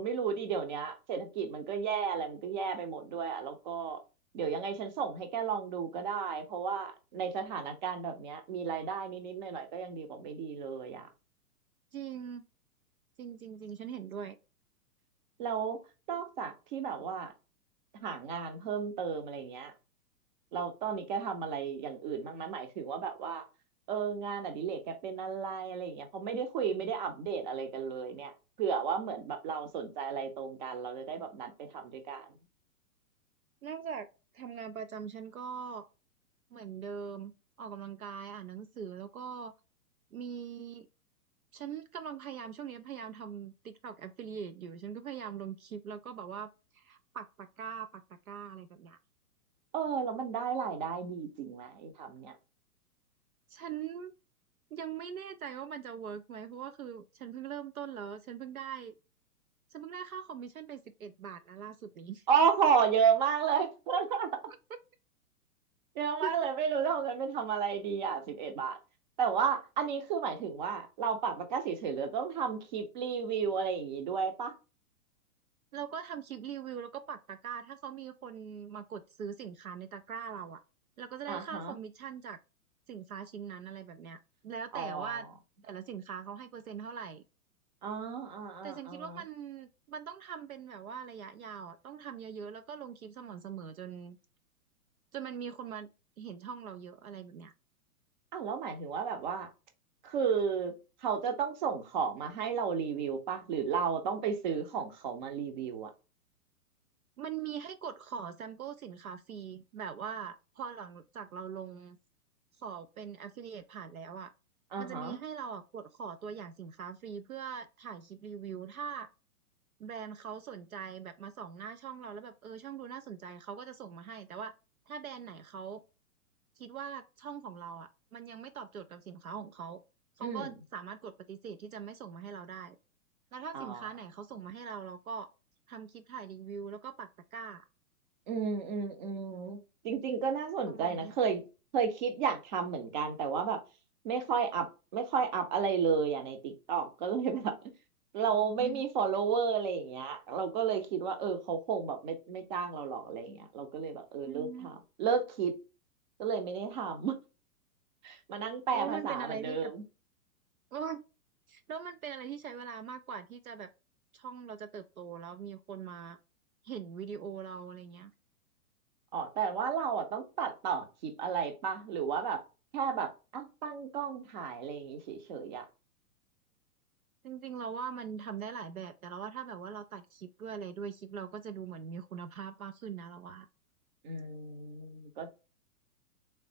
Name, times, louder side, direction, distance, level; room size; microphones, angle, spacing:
voice 1, 0.0-4.0 4.3-11.1 15.4-15.8 16.1-17.3 18.0-19.7 20.5-23.4 23.9-28.3 28.6-32.3 49.7-52.3 62.3-64.3 66.0-68.8 69.2-74.5 81.3-81.8 84.7-85.2 87.8-89.2 98.3-99.5 100.0-100.7 101.0-105.9 114.7-115.2 130.2-130.6 133.5-133.8 138.3-141.4 141.7-143.6 144.0-144.7 144.9-147.5 148.1-155.5 156.2-157.2 158.0-159.8 169.1-172.4 172.7-175.7 184.0-185.3, right 6 dB, 30° right, 0.7 m, -33 dB
voice 2, 11.9-12.4 13.2-14.4 33.6-34.1 34.3-35.9 36.5-37.3 37.6-39.5 40.1-40.9 41.5-49.0 53.5-54.1 54.7-58.9 59.7-62.3 66.2-66.3 75.7-80.6 81.0-82.4 82.9-84.2 84.4-85.3 85.6-87.2 88.6-94.2 95.1-95.9 96.2-97.5 107.2-112.0 112.6-114.3 114.8-119.1 119.8-124.5 124.9-125.8 126.6-129.8 130.2-132.8 133.3-135.3 135.7-137.6 140.7-141.1 148.6-148.8 154.2-154.7 158.7-159.7 160.7-161.0 161.5-163.7 164.1-166.2 166.6-168.1 177.2-183.5, right 7 dB, 65° right, 0.5 m, -42 dB
3.8 x 3.3 x 2.8 m
figure-of-eight pair, 115°, 46 cm